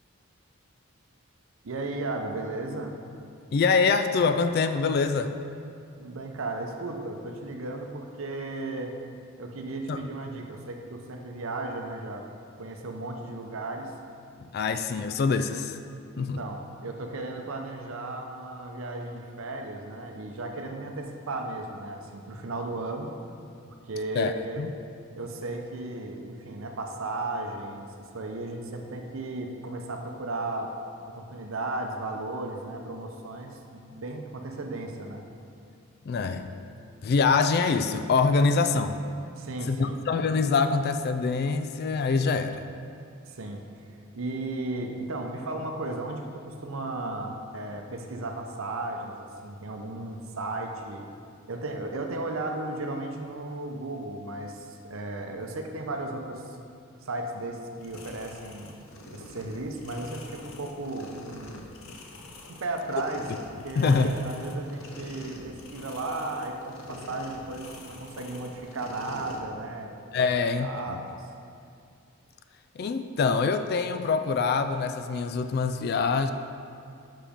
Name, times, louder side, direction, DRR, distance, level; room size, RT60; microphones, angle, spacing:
voice 1, 1.6-2.9 6.0-8.9 9.4-12.3 12.6-13.9 16.2-23.1 23.8-24.7 25.1-30.7 31.1-35.2 36.2-36.6 39.4-40.0 43.3-43.8 44.1-51.1 51.5-56.6 57.0-61.7 62.5-63.3 63.6-69.9 70.3-71.3, right 2 dB, 70° right, 3 dB, 0.6 m, -35 dB
voice 2, 3.5-5.3 9.9-10.1 14.5-15.8 16.2-16.4 24.2-24.7 36.1-36.5 37.0-39.0 39.7-42.6 63.7-64.2 70.1-71.0 72.8-76.3, left 4 dB, 50° left, 9 dB, 0.3 m, -25 dB
sound 1, 57.8-69.4, left 2 dB, 75° left, 0.7 m, -45 dB
5.8 x 5.0 x 5.1 m, 2.4 s
head